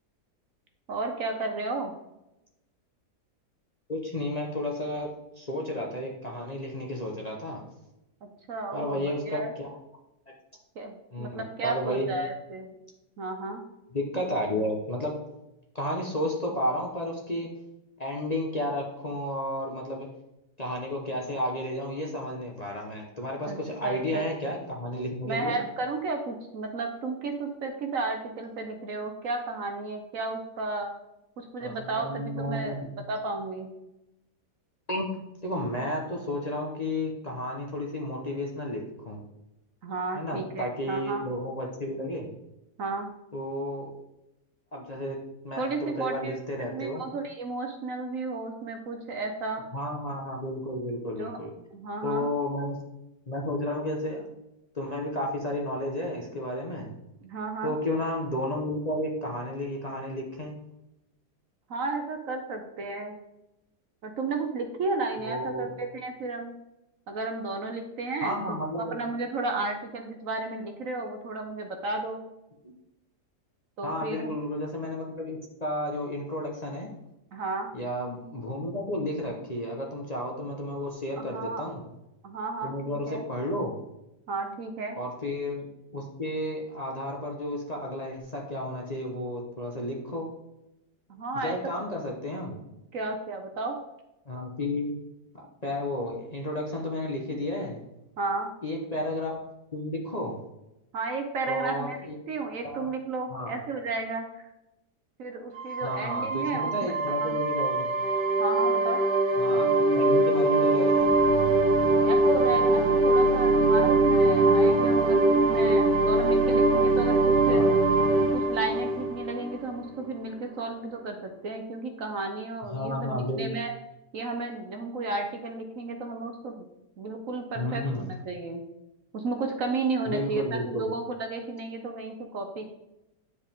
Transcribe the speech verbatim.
और क्या कर रहे हो? कुछ नहीं, मैं थोड़ा सा सोच रहा था, एक कहानी लिखने की सोच रहा था। अच्छा, पर ओह वही उसका बढ़िया। क्या। क्या? हम्म, मतलब क्या पर वही सोचा है फिर? हाँ हाँ। दिक्कत आ रही है, मतलब कहानी सोच तो पा रहा हूँ, पर उसकी एंडिंग क्या रखूं और मतलब कहानी को कैसे आगे ले जाऊं, ये समझ नहीं पा रहा मैं। तुम्हारे पास कुछ अच्छा आइडिया अच्छा। है क्या कहानी लिखने के मैं लिए? हेल्प करूं क्या कुछ? मतलब तुम किस उस पे, किस आर्टिकल पे लिख रहे हो? क्या कहानी है, क्या उसका? कुछ मुझे बताओ तभी तो मैं अम्म, बता पाऊंगी। देखो, मैं तो सोच रहा हूँ कि कहानी थोड़ी सी मोटिवेशनल लिखूं, हाँ है ना, ठीक है। ताकि हाँ हाँ। लोगों को अच्छी भी लगे। हाँ, तो अब जैसे मैं थोड़ी सी तुम कई बार लिखते मोटिवेशन रहते भी हो। हो, थोड़ी इमोशनल भी हो उसमें कुछ ऐसा हाँ हाँ हाँ, बिल्कुल बिल्कुल जो। बिल्कुल। हाँ हाँ। तो मैं मैं सोच रहा हूँ कि जैसे तुम्हें भी काफी सारी नॉलेज है इसके बारे में, हाँ हाँ। तो क्यों ना हम दोनों मिलकर एक कहानी लि- ये कहानी लिखें। हाँ ऐसा कर सकते हैं। पर तुमने कुछ लिखी है लाइन? ऐसा कर तो लेते हैं फिर हम। अगर हम दोनों लिखते हैं हाँ तो हाँ, तुम मतलब अपना मुझे थोड़ा आर्टिकल जिस बारे में लिख रहे हो वो थोड़ा मुझे बता दो। तो हाँ फिर। बिल्कुल बिल्कुल, जैसे मैंने मतलब इसका जो इंट्रोडक्शन है हाँ या भूमिका तो लिख रखी है, अगर तुम चाहो तो मैं तुम्हें वो शेयर कर हाँ देता हूँ। हाँ हाँ तुम एक बार ठीक उसे है। पढ़ लो, हाँ ठीक है। और फिर उसके आधार पर जो इसका अगला हिस्सा क्या होना चाहिए वो थोड़ा सा लिखो। हाँ अच्छा, एक ऐसा काम कर सकते हैं हम। क्या? क्या बताओ। हाँ, कि पै- वो इंट्रोडक्शन तो मैंने लिख ही दिया है। हाँ एक पैराग्राफ तुम लिखो, हाँ, एक पैराग्राफ मैं और एक लिखती हूँ, एक तुम लिख लो। हाँ ऐसे हो जाएगा। फिर उसकी जो हाँ हाँ, तो एंडिंग है इसमें पता है उसमें थोड़ा सा ये भी रहेगा। हाँ हाँ बताओ। हाँ, एंडिंग के बारे में क्या रहेगा? ऐसे हो जाएगा ना कि थोड़ा सा हमारा उसमें आइडिया, अगर उसमें दोनों मिलके लिखेंगे तो अगर कुछ कुछ लाइनें ठीक नहीं लगेंगी तो हम उसको फिर मिलके सॉल्व भी तो कर सकते हैं, क्योंकि कहानी और हाँ ये सब हाँ लिखने बिल्कुल। में, ये हमें जब हम कोई आर्टिकल लिखेंगे तो हमें उसको बिल्कुल हम्म परफेक्ट हम्म, होना चाहिए। उसमें कुछ कमी नहीं होना चाहिए बिल्कुल ताकि बिल्कुल। लोगों को लगे कि नहीं ये तो कहीं से कॉपी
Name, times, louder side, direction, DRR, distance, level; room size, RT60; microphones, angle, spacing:
voice 1, 0.9-1.9 8.2-9.5 10.8-12.7 13.2-13.6 23.5-24.3 25.2-30.9 31.4-32.8 33.1-33.7 39.8-41.2 42.8-43.1 45.6-49.7 51.2-51.4 51.7-52.3 57.2-57.7 61.7-63.2 64.0-66.5 67.1-72.2 73.8-74.3 77.3-77.7 81.2-81.6 82.2-83.2 84.3-85.0 91.1-91.6 92.9-93.8 98.2-98.5 100.9-102.0 102.3-104.4 105.2-106.9 107.2-107.3 108.4-109.0 111.8-117.6 118.1-123.7 124.1-126.7 127.0-128.6 129.1-132.7, right 3 dB, 60° right, 5 dB, 1.1 m, -33 dB
voice 2, 3.9-5.1 5.4-7.6 8.7-9.7 11.1-12.1 13.9-15.1 15.7-17.5 18.0-20.1 20.6-25.6 31.6-32.8 34.9-35.1 35.4-39.2 40.1-42.3 43.3-43.9 44.7-45.2 45.4-47.0 49.7-51.5 52.0-52.8 53.3-54.2 54.7-56.9 57.6-60.5 65.2-65.7 68.2-69.0 73.8-76.9 77.7-81.8 82.6-83.7 85.0-85.7 85.9-90.3 91.4-92.6 94.3-94.9 95.3-97.8 98.6-99.4 99.7-100.4 101.5-102.1 102.6-102.9 103.3-103.5 105.8-107.9 109.4-111.1 117.4-117.7 122.7-123.5 127.5-128.0 130.0-130.9, left 1 dB, 30° left, -2 dB, 1.0 m, -32 dB
sound 1, 105.6-120.0, right 2 dB, 85° right, 1.6 m, -22 dB
9.8 x 4.9 x 3.6 m, 0.91 s
omnidirectional pair, 1.8 m